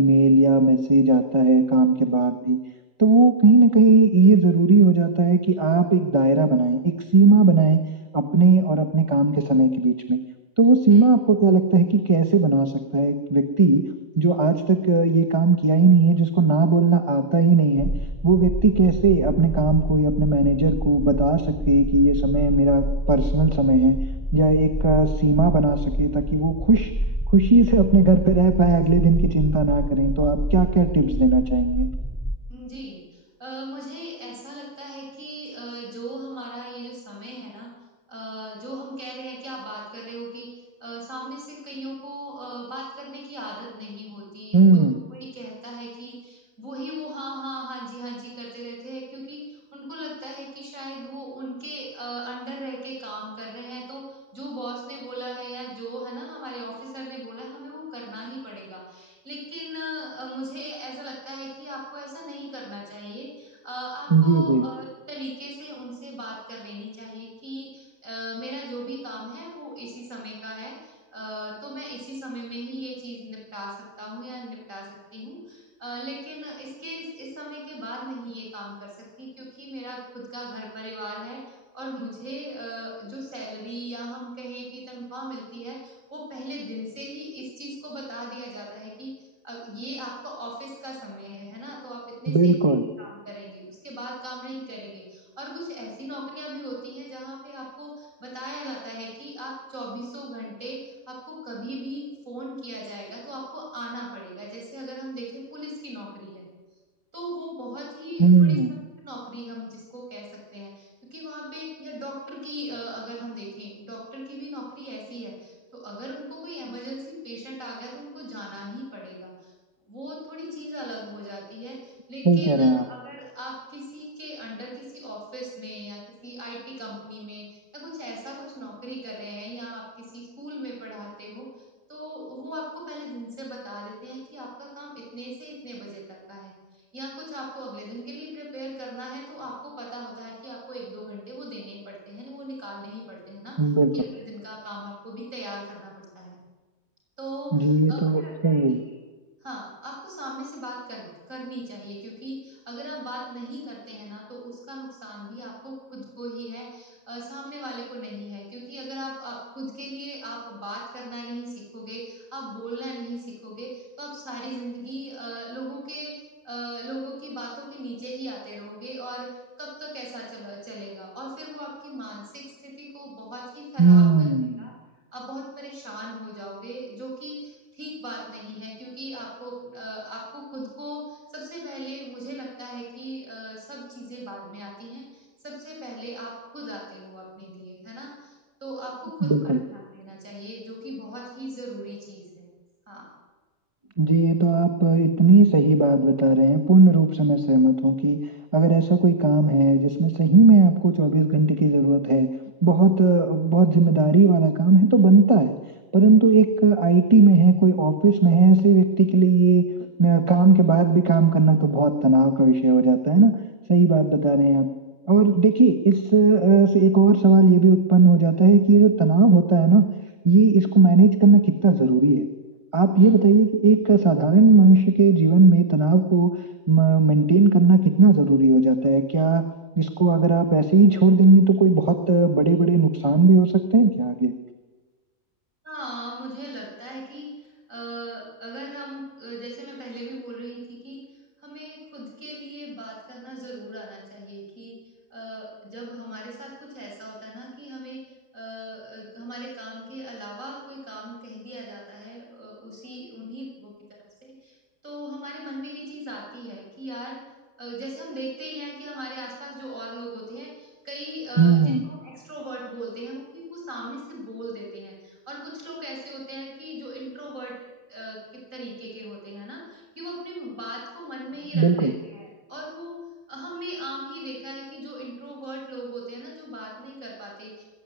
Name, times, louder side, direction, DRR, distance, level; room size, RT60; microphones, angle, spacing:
voice 1, 0.0-2.6 3.0-7.8 8.1-10.2 10.6-13.8 14.2-17.9 18.2-24.0 24.3-26.9 27.3-31.9 44.5-45.0 64.1-64.6 92.3-92.9 108.2-108.7 122.2-122.8 143.6-143.9 147.5-148.8 173.8-174.6 189.2-189.6 194.0-198.2 198.5-202.3 202.6-205.6 205.9-209.7 210.0-213.4 213.7-214.7 215.1-219.9 220.2-222.3 222.7-226.3 226.7-229.4 229.8-234.3 261.4-261.8 271.5-271.9, right 3 dB, 25° right, 7 dB, 1.3 m, -17 dB
sound 1, 17.8-32.4, equal, 5° left, 1.5 m, -27 dB
voice 2, 32.5-37.7 38.1-40.5 40.8-106.5 107.1-108.6 109.0-119.5 119.9-146.4 147.2-148.9 149.4-174.3 174.6-174.7 175.1-192.5 192.9-193.1 222.9-223.1 235.6-244.7 245.1-248.0 248.3-253.7 254.2-254.6 254.8-257.2 257.6-267.5 267.9-272.9 273.3-277.6, right 1 dB, 75° right, -1 dB, 7.7 m, -38 dB
25.0 x 20.5 x 9.3 m, 1.3 s
omnidirectional pair, 1.4 m